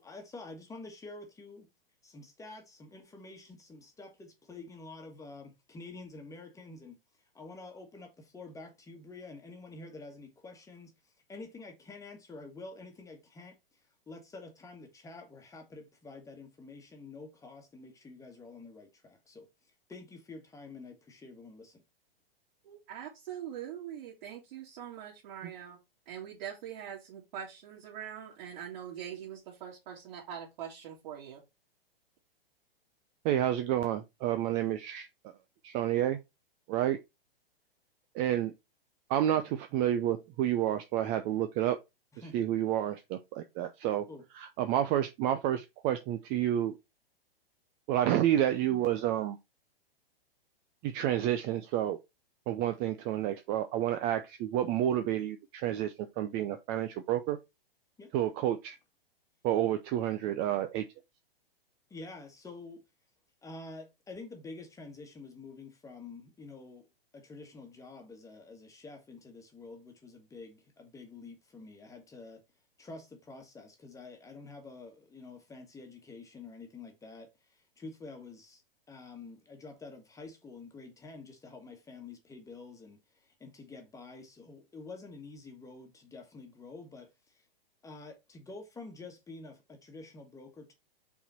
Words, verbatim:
That's all. I just wanted to share with you some stats, some information, some stuff that's plaguing a lot of um, Canadians and Americans. And I want to open up the floor back to you, Bria, and anyone here that has any questions. Anything I can answer, I will. Anything I can't, let's set a time to chat. We're happy to provide that information, no cost, and make sure you guys are all on the right track. So thank you for your time, and I appreciate everyone listening. Absolutely. Thank you so much, Mario. And we definitely had some questions around, and I know Yahi was the first person that had a question for you. Hey, how's it going? Uh, my name is uh, Shawnee, right? And I'm not too familiar with who you are, so I had to look it up to see who you are and stuff like that. So, uh, my first my first question to you, well, I see that you was um you transitioned so from one thing to the next. But I want to ask you, what motivated you to transition from being a financial broker yeah. to a coach for over two hundred uh, agents? Yeah, so uh, I think the biggest transition was moving from you know. a traditional job as a as a chef into this world, which was a big a big leap for me. I had to trust the process because I, I don't have a you know a fancy education or anything like that. Truthfully, I was um, I dropped out of high school in grade ten just to help my families pay bills and and to get by. So it wasn't an easy road to definitely grow, but uh, to go from just being a, a traditional broker to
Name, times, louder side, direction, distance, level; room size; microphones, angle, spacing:
voice 1, 0.0-1.7 2.0-7.0 7.3-13.6 14.1-19.5 19.9-21.8 42.2-42.4 44.1-44.2 58.0-58.1 61.9-62.8 63.4-66.9 67.1-72.4 72.8-78.6 78.9-87.5 87.8-90.7, left 3 dB, 10° left, 1.6 m, -48 dB
voice 2, 22.6-25.8 26.1-31.4, right 9 dB, 50° right, 2.7 m, -43 dB
voice 3, 33.2-35.3 35.6-36.2 36.7-37.0 38.1-38.5 39.1-41.8 42.3-44.0 44.6-46.7 47.9-49.4 50.8-52.0 52.5-57.4 58.1-58.8 59.4-60.8, right 11 dB, 30° right, 0.7 m, -29 dB
5.5 x 4.4 x 4.4 m
hypercardioid pair, 115°, 30 cm